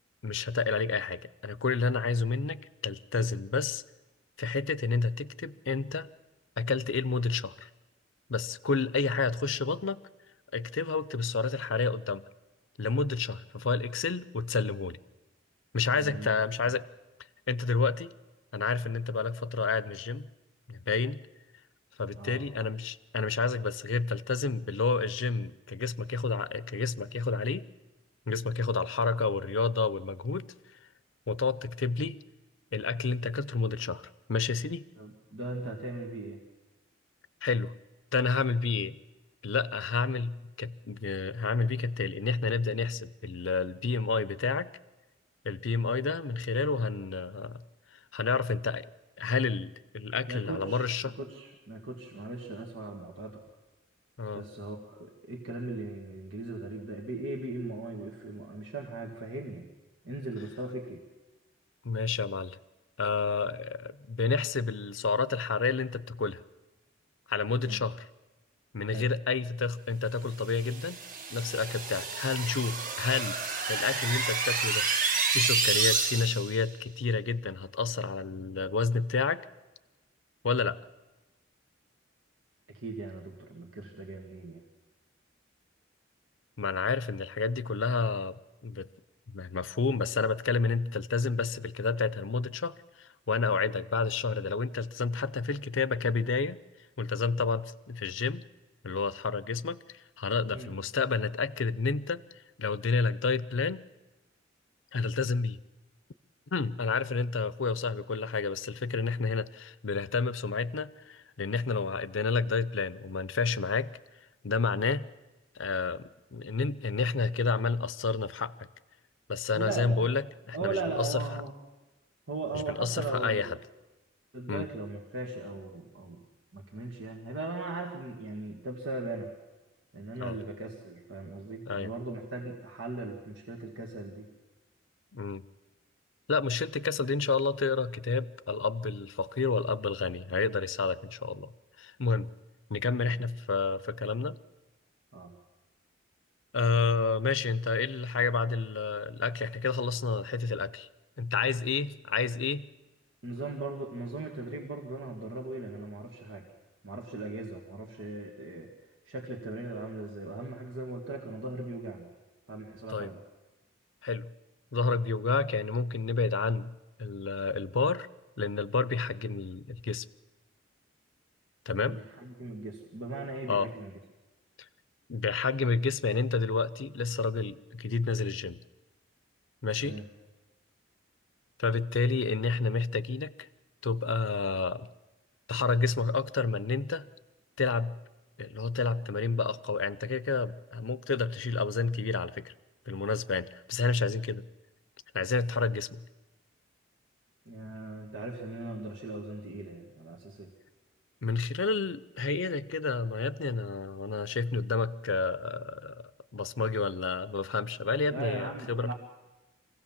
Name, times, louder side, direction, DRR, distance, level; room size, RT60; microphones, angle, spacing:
voice 1, 0.2-3.8 4.4-6.1 6.6-7.7 8.3-10.0 10.5-12.3 12.8-15.0 15.7-16.9 17.5-18.1 18.5-20.3 20.7-21.2 22.0-27.7 28.3-30.5 31.3-32.2 32.7-34.8 37.4-37.7 38.1-39.0 39.4-44.7 45.4-47.6 48.1-48.8 49.2-51.2 54.2-54.4 61.8-62.6 63.0-66.4 67.3-68.1 68.7-71.0 71.3-74.9 75.3-79.4 80.4-80.8 86.6-88.9 89.3-96.6 97.0-98.4 98.8-99.8 100.2-102.2 102.6-103.8 104.9-105.6 106.5-113.9 114.4-115.1 115.6-118.5 119.3-121.4 122.5-123.6 124.5-124.7 130.2-130.4 131.7-131.9 135.1-135.4 136.3-141.5 141.8-142.3 142.7-144.4 146.5-150.9 151.2-152.7 162.9-163.1 164.0-164.3 164.7-166.7 167.0-168.1 168.4-170.0 171.7-172.0 173.5-173.7 175.1-178.6 179.6-180.0 181.6-183.5 183.8-184.9 185.5-187.1 187.6-187.9 188.4-192.5 192.9-194.4 195.1-196.0 201.2-208.9, left 4 dB, 85° left, 17 dB, 0.6 m, -30 dB
voice 2, 16.0-16.3 22.2-22.4 35.0-36.4 50.3-53.4 54.3-59.7 60.0-61.0 67.6-67.8 68.9-69.1 82.7-84.6 100.5-100.7 119.5-120.1 120.5-121.5 122.3-123.5 124.3-126.2 126.5-129.3 129.9-134.3 145.1-145.3 153.2-156.5 156.8-158.7 159.1-162.1 162.5-163.2 171.9-173.9 179.8-180.0 197.5-200.5 208.1-208.9, right 2 dB, 90° right, 0 dB, 2.0 m, -38 dB
sound 1, 70.6-76.6, right 4 dB, 45° right, 1.5 m, -29 dB
25.0 x 16.5 x 7.3 m, 1.1 s
head